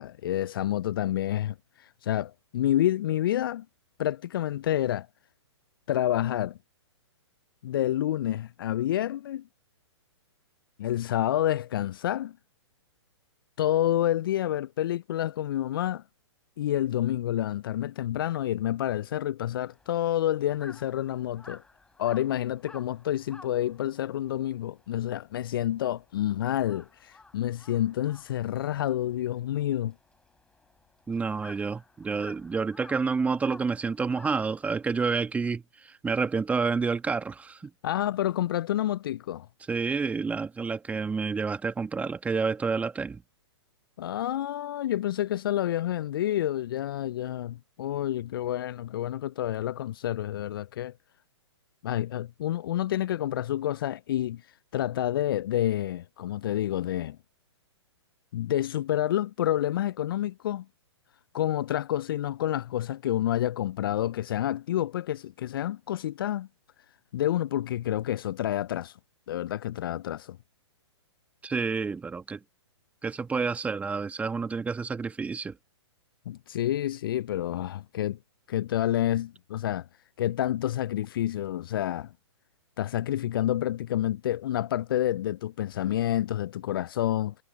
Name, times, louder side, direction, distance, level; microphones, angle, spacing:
voice 1, 0.0-3.7 4.0-5.1 5.9-6.6 7.6-9.4 10.8-12.4 13.6-16.0 16.6-21.6 22.0-29.9 37.8-39.5 44.0-50.9 51.8-54.4 54.7-57.2 58.3-60.7 61.3-66.5 67.1-69.0 69.3-70.4 76.3-78.2 78.5-79.9 80.2-82.1 82.8-87.3, left 12 dB, 50° left, 0.5 m, -28 dB
Crow, 19.6-26.2 26.5-35.1, left 3 dB, 5° left, 3.1 m, -52 dB
voice 2, 31.1-37.7 39.7-43.2 71.4-72.4 73.0-75.6, right 5 dB, 10° right, 1.8 m, -29 dB
figure-of-eight pair, 120°, 15 cm